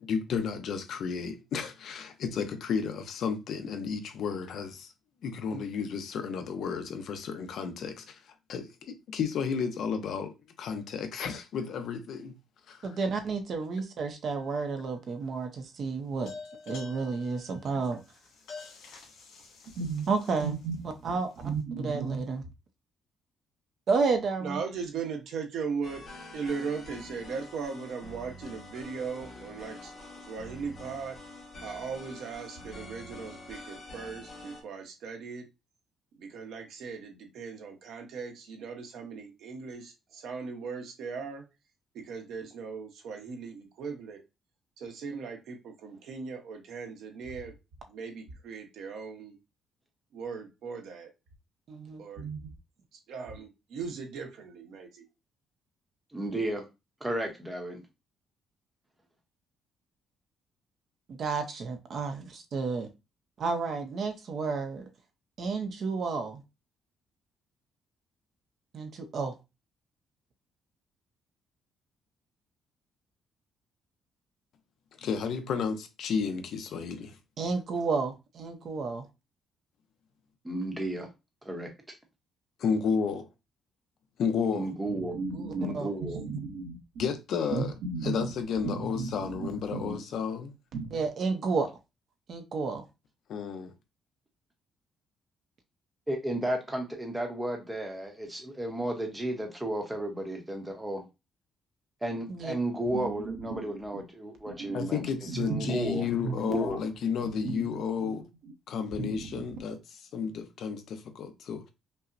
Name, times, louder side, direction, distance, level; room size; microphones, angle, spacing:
voice 1, 0.0-4.9 5.2-8.2 8.5-12.3 12.7-12.9 75.0-77.2 82.6-83.3 84.2-84.7 87.0-87.7 88.0-90.6 93.3-93.7 104.7-108.2 108.7-109.8 110.1-111.7, left 6 dB, 55° left, 0.6 m, -32 dB
voice 2, 12.8-16.3 16.7-18.0 20.1-20.5 21.0-21.3 21.8-22.4 23.9-24.6 51.7-52.0 61.1-62.9 63.4-64.9 65.4-66.4 68.7-69.3 77.4-79.1 85.7-85.9 90.9-91.7 92.3-92.8 102.3-102.5, right 4 dB, 40° right, 0.6 m, -31 dB
sound 1, 14.3-14.9 16.3-20.7, left 4 dB, 90° left, 1.4 m, -47 dB
voice 3, 19.7-22.2 24.4-26.0 26.3-29.9 30.3-31.2 31.6-35.5 36.1-41.4 41.9-44.2 44.8-47.5 47.9-49.3 50.1-51.1 52.0-52.5 52.9-55.1 84.9-86.8 87.5-88.4 88.6-90.0 90.7-91.0 102.8-104.0 104.4-106.8 107.2-108.5 108.9-109.5, right 5 dB, 70° right, 0.9 m, -37 dB
sound 2, 25.8-34.6, left 2 dB, 35° left, 1.2 m, -46 dB
voice 4, 56.1-56.6 57.0-57.8 80.4-81.1 81.4-81.7 84.5-85.1 85.6-86.2 96.1-101.0 102.0-105.0 105.4-106.8, right 1 dB, 10° right, 0.8 m, -33 dB
5.4 x 2.1 x 2.5 m
cardioid pair, 175°, 0 cm